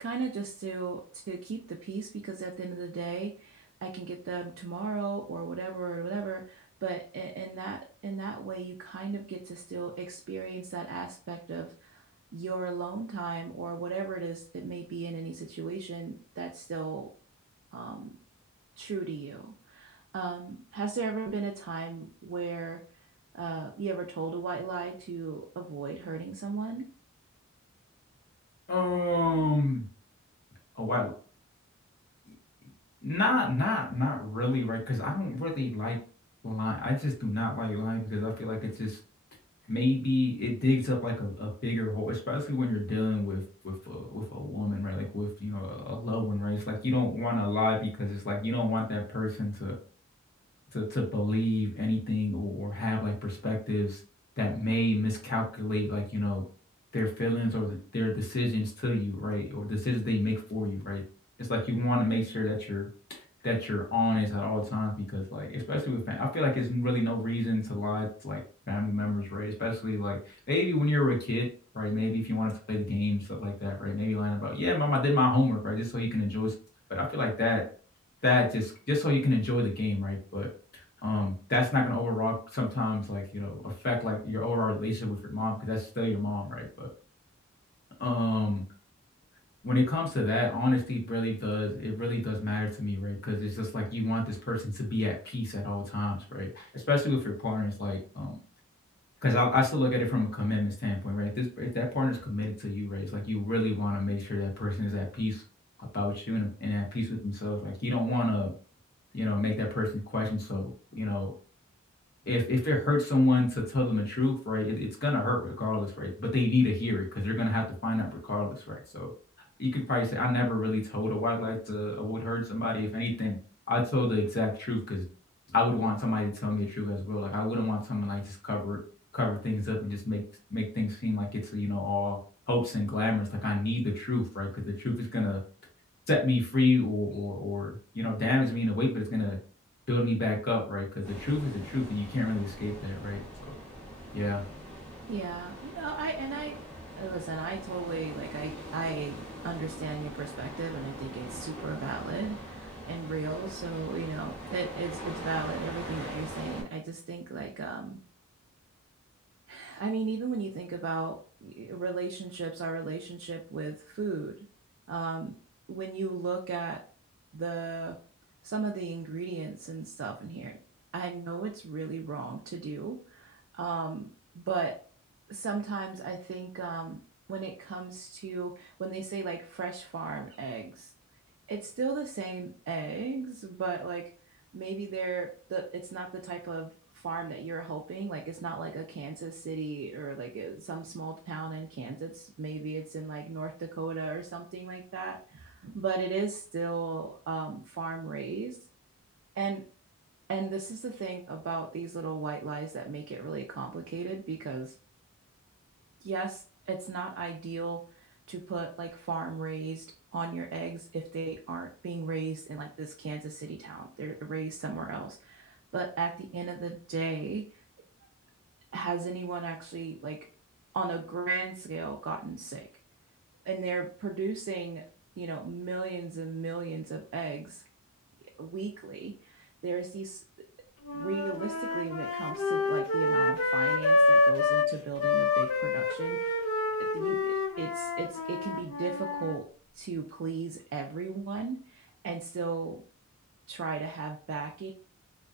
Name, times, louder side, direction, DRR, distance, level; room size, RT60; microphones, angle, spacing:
voice 1, 0.0-12.0 12.3-17.1 17.7-18.2 18.8-22.8 23.3-26.9 145.1-146.6 147.0-149.2 149.4-158.0 159.5-164.5 164.9-165.3 165.7-166.8 167.3-168.0 168.4-170.6 170.9-174.1 174.3-174.7 175.3-177.0 177.3-180.9 181.5-184.0 184.5-198.6 199.4-199.6 200.3-204.7 206.0-209.8 210.1-217.6 218.7-220.2 220.7-222.7 223.5-224.8 225.2-227.6 228.4-230.2 230.9-236.5 236.9-239.4 239.7-242.8 243.5-244.7, right 4 dB, 65° right, 2 dB, 0.3 m, -36 dB
voice 2, 28.7-29.9 30.8-31.1 33.0-36.0 36.4-39.0 39.7-49.7 50.7-54.0 54.4-56.4 56.9-61.0 61.4-68.4 68.7-71.5 71.7-76.5 76.9-77.6 78.2-80.5 81.0-86.9 88.0-88.6 89.6-98.4 99.2-105.4 105.8-108.5 109.1-111.3 112.3-119.1 119.6-123.4 123.7-125.0 125.5-128.8 129.1-130.2 130.5-132.2 132.5-135.4 136.1-139.4 139.9-143.2 144.1-144.4, left 2 dB, 45° left, -1 dB, 0.8 m, -29 dB
sound 1, 141.0-156.6, equal, 5° left, 0.9 m, -42 dB
sound 2, 230.8-234.7 235.0-239.4, left 3 dB, 85° left, 0.5 m, -27 dB
2.4 x 2.2 x 2.4 m, 0.40 s
head